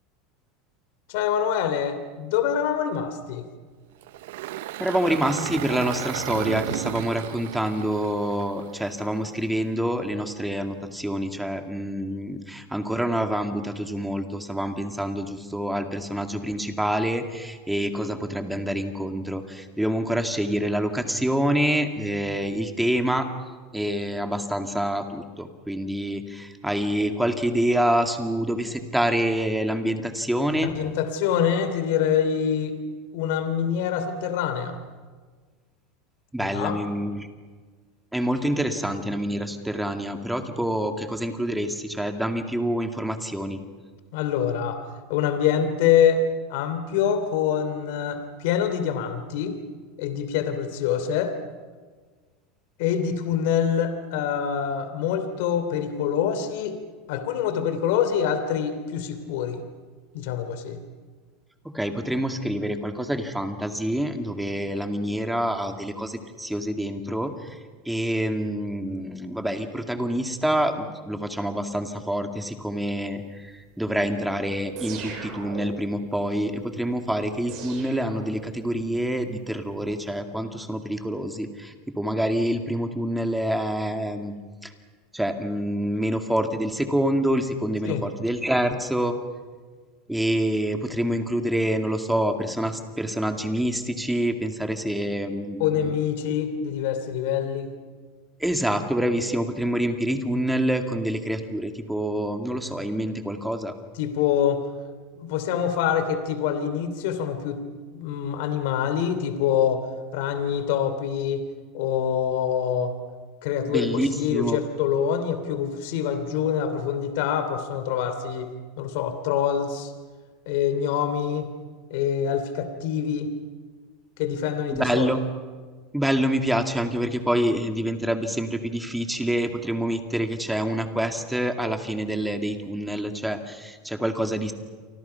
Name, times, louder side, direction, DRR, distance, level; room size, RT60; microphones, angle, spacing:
voice 1, 1.1-3.4 30.5-32.8 33.1-34.8 36.4-36.8 44.1-44.8 45.1-46.2 46.5-49.6 50.0-51.3 52.8-56.7 57.1-59.6 60.1-60.8 87.8-88.0 95.6-97.7 104.0-104.6 105.1-107.6 107.9-109.9 110.1-111.4 111.7-112.9 113.4-113.9 114.1-118.5 118.8-119.9 120.5-121.5 121.9-123.3 124.2-125.1, left 8 dB, 70° left, 9 dB, 2.9 m, -25 dB
Engine, 4.0-9.3, right 14 dB, 80° right, 0.8 m, -34 dB
voice 2, 4.8-23.3 23.7-30.7 36.3-37.3 38.1-43.6 61.6-67.6 67.9-84.4 84.6-84.7 85.1-89.2 90.1-95.9 98.4-103.7 113.7-114.6 124.7-125.2 125.9-134.5, equal, 5° right, 6 dB, 2.1 m, -26 dB
sound 1, 74.8-76.0 77.5-78.8, right 5 dB, 45° right, 6.0 m, -39 dB
29.5 x 24.5 x 5.8 m, 1.5 s
supercardioid pair, 145°, 0 cm